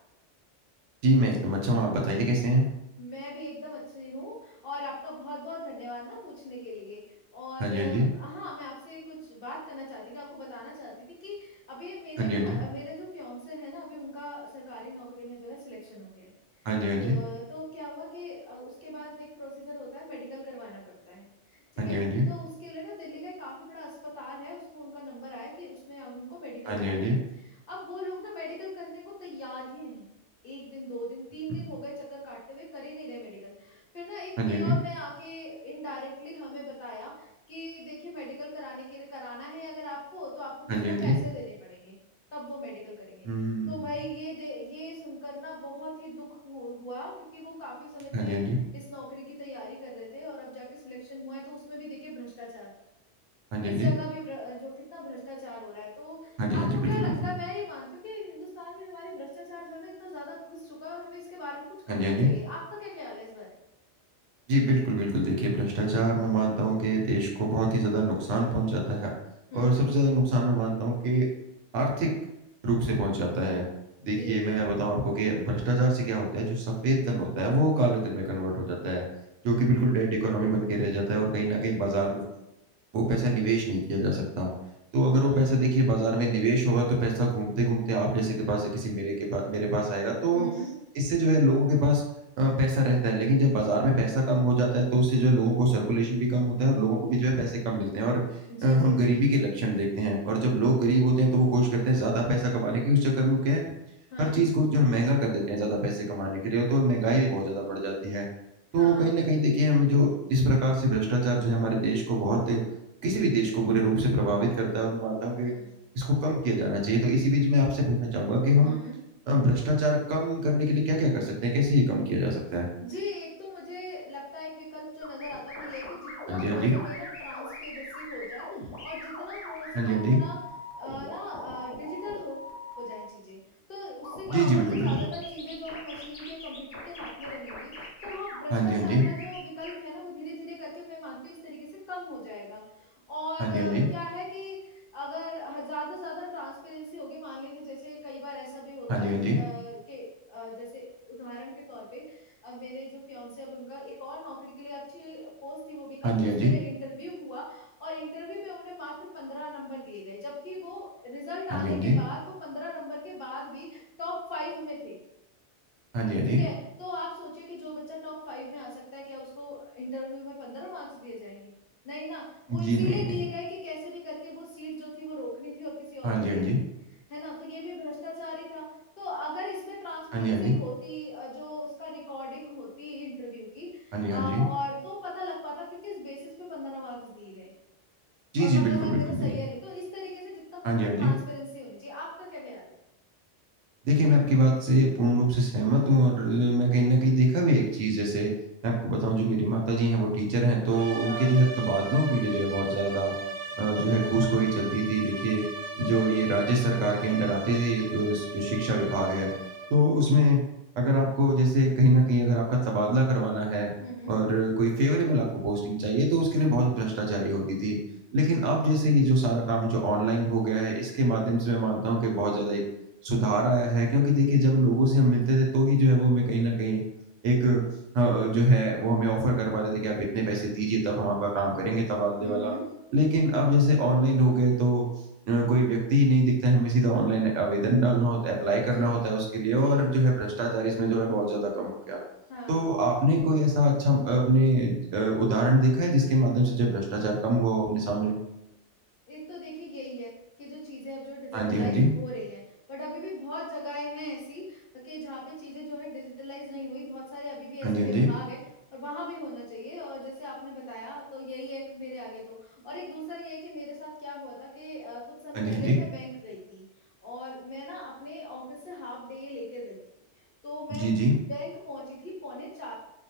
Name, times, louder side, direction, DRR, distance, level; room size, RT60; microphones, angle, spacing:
voice 1, 1.0-2.6 7.6-8.1 12.2-12.6 16.6-17.1 21.8-22.3 26.7-27.2 31.5-31.6 34.4-34.7 40.7-41.2 43.2-43.8 48.1-48.6 53.5-53.9 56.4-57.2 61.9-62.3 64.5-69.1 69.5-71.3 71.7-72.1 72.6-73.6 74.0-79.0 79.4-82.2 82.9-84.5 84.9-90.5 90.9-92.0 92.4-98.2 98.6-103.7 104.2-108.3 108.7-112.6 113.0-115.5 115.9-118.8 119.3-122.7 126.3-126.8 129.7-130.2 134.3-135.0 138.5-139.1 143.4-143.9 148.9-149.4 156.0-156.5 161.5-162.0 165.9-166.4 172.5-173.2 176.0-176.6 180.1-180.6 183.9-184.5 188.3-189.4 190.6-191.1 193.8-198.3 198.6-203.1 203.6-205.4 205.8-209.3 209.7-210.4 210.8-213.7 214.1-217.8 218.1-222.6 223.0-226.8 227.2-227.6 227.9-232.5 232.9-234.9 235.3-242.0 242.5-248.2 251.3-251.9 257.6-258.1 265.3-265.8 270.7-271.1, right 1 dB, 85° right, 0 dB, 0.9 m, -24 dB
voice 2, 3.0-7.0 7.3-16.3 17.0-22.0 22.3-30.1 30.4-42.0 42.3-43.3 43.7-48.4 48.7-52.7 53.6-63.5 69.5-70.0 74.0-74.5 85.1-85.5 90.3-90.7 98.5-99.3 104.1-104.4 108.7-109.1 115.3-115.7 118.6-119.0 122.8-130.4 130.8-132.5 132.8-133.4 133.7-165.0 166.2-171.5 171.8-176.5 177.1-187.5 188.4-192.7 201.0-201.4 213.8-214.2 232.2-232.7 238.6-239.1 239.5-239.9 242.3-242.7 249.1-252.4 252.7-258.4 258.7-266.6 267.0-269.8 270.4-272.7, left 1 dB, 60° left, -4 dB, 0.7 m, -39 dB
sound 1, 125.0-133.0 134.0-134.4 134.7-138.4 139.0-139.7, left 2 dB, 85° left, 0.9 m, -41 dB
sound 2, 200.7-209.9, right 3 dB, 60° right, 0.3 m, -36 dB
2.3 x 2.2 x 2.8 m, 0.87 s
omnidirectional pair, 1.2 m